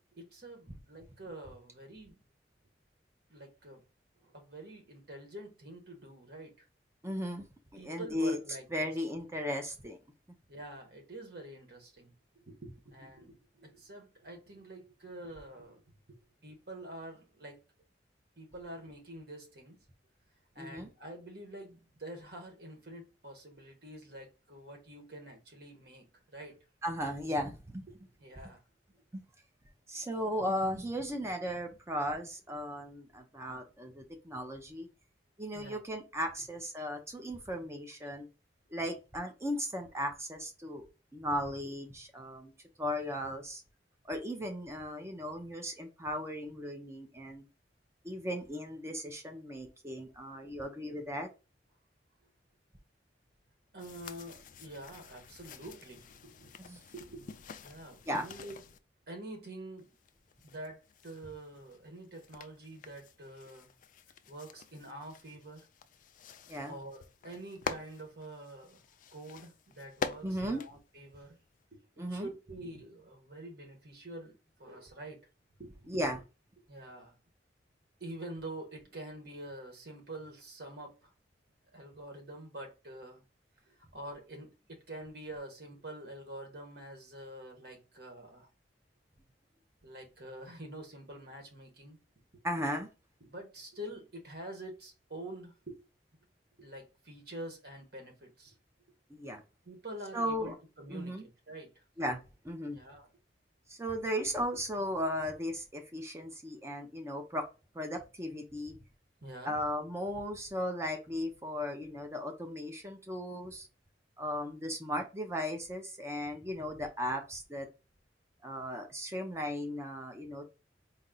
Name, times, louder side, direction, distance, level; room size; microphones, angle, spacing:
voice 1, 0.0-2.2 3.3-3.8 4.2-6.7 7.8-8.9 10.5-15.8 16.1-17.6 18.4-19.8 20.5-26.6 27.9-28.6 35.5-35.8 53.7-56.6 56.9-57.4 57.6-58.6 59.1-59.9 60.4-63.7 64.3-65.7 66.7-68.8 69.1-71.4 71.7-75.3 75.6-76.0 76.7-77.2 78.0-81.1 81.7-83.2 83.7-88.5 89.8-92.0 92.3-92.4 93.2-95.8 96.6-98.6 99.6-101.8 102.7-103.1 109.2-109.5, right 1 dB, 60° right, 1.3 m, -47 dB
voice 2, 7.0-7.5 7.7-8.4 8.7-10.0 20.6-20.9 26.8-27.9 29.1-29.2 29.9-34.9 35.4-38.3 38.7-40.9 41.1-42.5 42.8-43.6 44.0-47.5 48.0-51.3 56.6-56.8 58.1-58.3 66.5-66.7 70.2-70.6 72.0-72.3 75.9-76.2 92.4-92.9 99.1-99.4 100.1-100.5 100.9-101.2 102.0-102.2 102.4-102.8 103.7-107.5 107.7-108.8 109.4-113.7 114.2-117.7 118.4-120.5, equal, 15° right, 0.6 m, -36 dB
sound 1, 53.8-58.8 59.8-71.6, left 5 dB, 45° left, 0.3 m, -47 dB
4.2 x 2.0 x 3.8 m
head